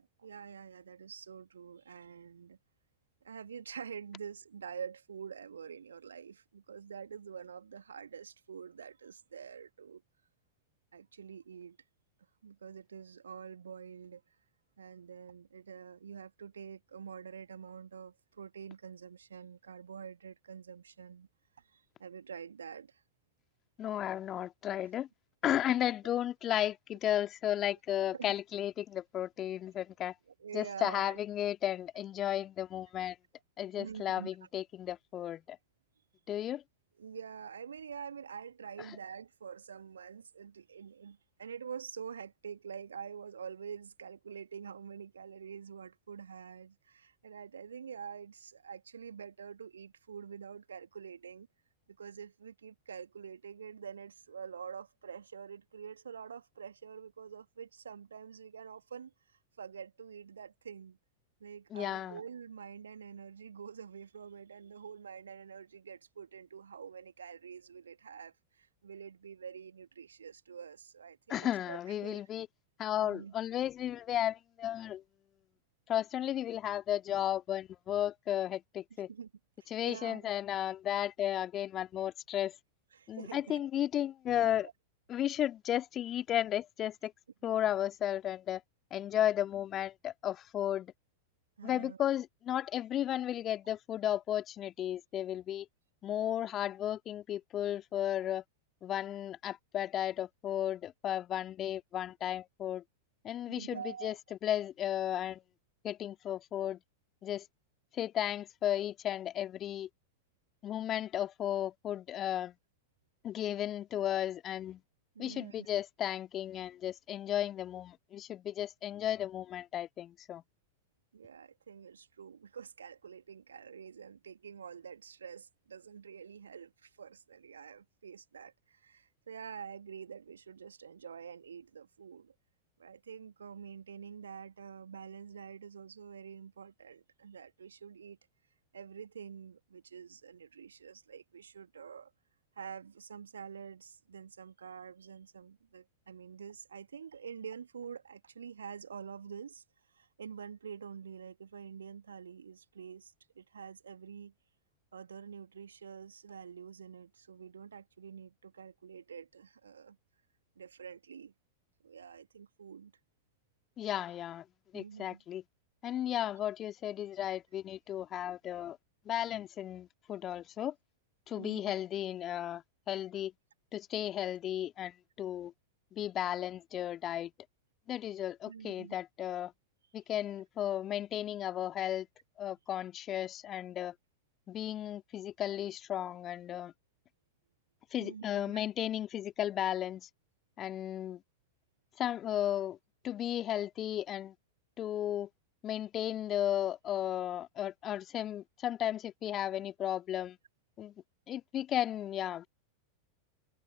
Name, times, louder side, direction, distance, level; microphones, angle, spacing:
voice 1, 0.0-2.6 3.2-10.0 10.9-11.8 12.4-14.2 14.8-21.3 21.7-23.0 25.4-25.5 28.1-28.3 30.4-31.2 33.8-34.3 37.0-51.5 51.9-59.1 59.6-61.0 61.4-72.2 73.0-73.3 79.1-79.3 79.6-80.3 82.9-83.7 84.6-84.7 91.6-92.0 103.5-104.2 115.2-115.7 121.1-132.3 132.8-138.2 138.7-142.1 142.6-149.6 149.9-154.3 154.9-160.0 160.6-161.3 161.8-162.9 164.7-165.2 171.4-171.6 178.5-179.0 188.0-188.6, right 7 dB, 70° right, 1.9 m, -47 dB
voice 2, 23.8-25.1 25.4-30.1 30.5-33.2 33.6-35.6 36.3-36.6 61.7-62.2 71.3-72.5 72.8-75.0 75.9-79.1 79.7-82.6 83.1-84.7 85.1-87.1 87.4-88.6 88.9-90.9 91.6-95.7 96.0-98.4 98.8-102.8 103.2-104.1 104.4-105.4 105.8-106.8 107.2-107.4 107.9-109.9 110.6-112.5 113.2-114.8 115.2-120.4 163.8-164.4 164.7-165.4 165.8-168.8 169.1-170.7 171.3-173.3 173.7-175.5 175.9-177.3 177.9-179.5 179.9-182.1 182.4-183.9 184.5-186.7 187.9-190.1 190.6-191.2 192.0-192.8 193.0-194.3 194.8-195.3 195.6-200.4 200.8-200.9 201.3-202.5, left 11 dB, 30° left, 2.1 m, -34 dB
figure-of-eight pair, 90°, 0 cm